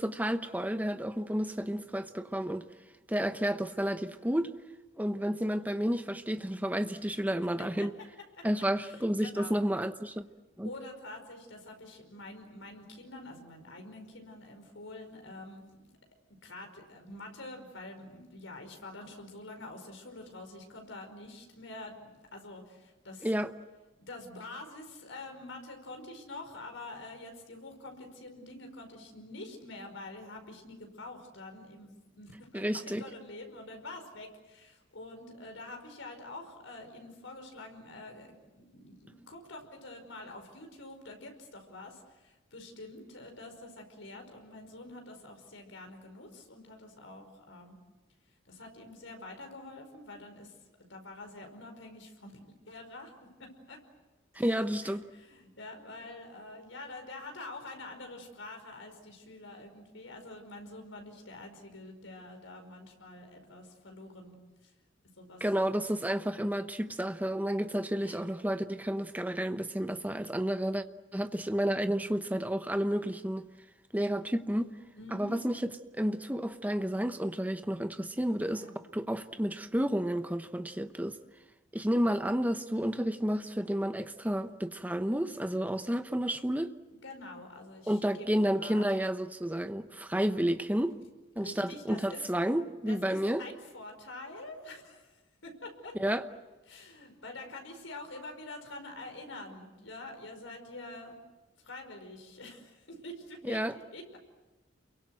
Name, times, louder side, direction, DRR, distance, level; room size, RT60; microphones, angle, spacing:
voice 1, 0.0-2.7 3.1-4.5 5.0-7.9 8.4-10.2 10.6-10.7 23.2-23.5 32.5-33.0 54.3-55.0 65.4-70.8 71.1-73.5 73.9-74.7 75.1-78.7 78.9-81.2 81.7-86.7 87.9-91.0 91.4-93.5 95.9-96.2 103.4-103.8, equal, 10° right, 9 dB, 0.9 m, -31 dB
voice 2, 8.8-9.5 10.6-15.9 16.4-23.3 24.0-47.8 48.5-50.5 50.9-52.3 52.7-53.1 53.4-53.8 54.3-54.5 54.8-64.4 64.6-64.7 65.2-65.6 68.0-68.2 75.0-75.4 78.4-78.8 86.9-88.8 91.4-92.2 92.9-95.1 95.4-96.1 96.7-101.2 101.6-104.2, left 2 dB, 80° left, 4 dB, 5.3 m, -46 dB
29.0 x 23.0 x 7.8 m, 1.1 s
head